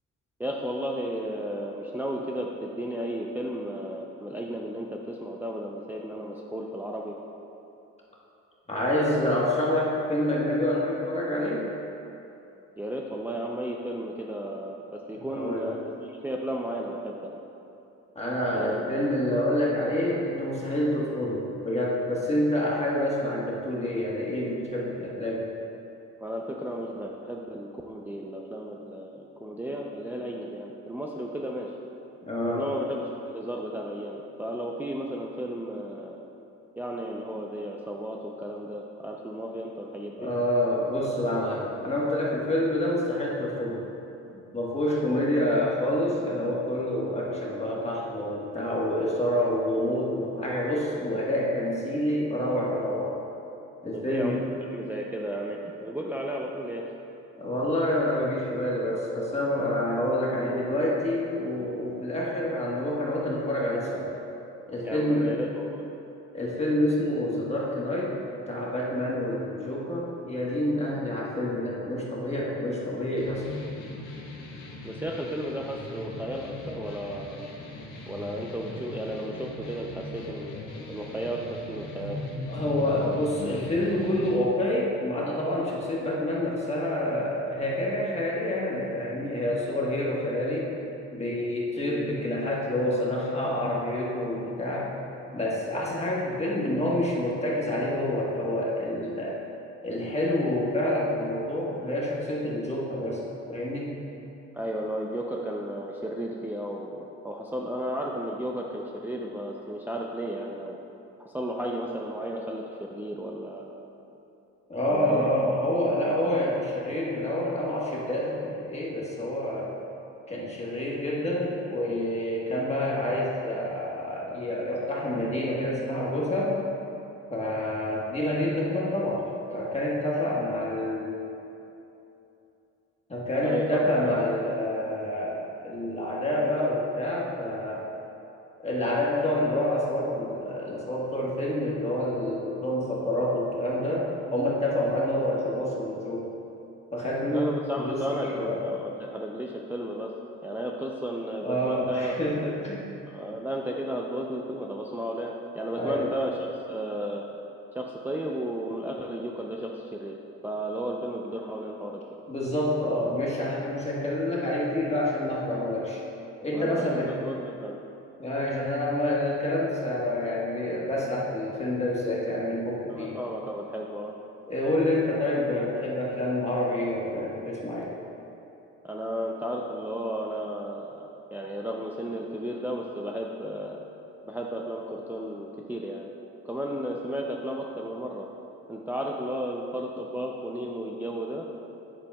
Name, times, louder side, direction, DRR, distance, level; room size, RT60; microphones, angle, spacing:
voice 1, 0.4-7.1 12.8-17.4 18.5-18.8 26.2-31.7 32.5-36.2 36.8-40.3 53.9-56.8 64.8-65.9 74.8-77.4 78.1-82.2 104.5-110.8 111.2-113.7 114.9-115.3 133.4-134.2 147.3-150.1 150.4-152.2 153.1-157.3 157.7-160.2 160.4-162.0 166.5-167.8 173.0-174.1 178.8-183.8 184.3-186.1 186.4-188.3 188.7-191.5, right 1 dB, 5° right, -2 dB, 0.5 m, -34 dB
voice 2, 8.7-11.7 15.3-15.8 18.1-25.5 32.2-32.7 40.2-43.8 44.3-53.1 53.8-54.4 57.4-64.1 64.7-65.4 66.3-73.4 78.0-78.1 82.5-90.7 91.1-94.9 95.3-99.4 99.8-103.2 103.5-104.0 114.7-119.7 120.3-126.6 127.3-129.2 129.5-131.1 133.1-137.8 138.6-146.3 146.9-147.5 147.8-148.6 151.4-152.9 155.8-156.1 162.3-166.0 166.4-167.1 168.2-173.1 174.5-177.8, left 1 dB, 20° left, -5 dB, 1.4 m, -28 dB
sound 1, 73.2-84.3, left 2 dB, 85° left, 1.5 m, -39 dB
10.0 x 8.3 x 2.3 m, 2.8 s
cardioid pair, 90°, 30 cm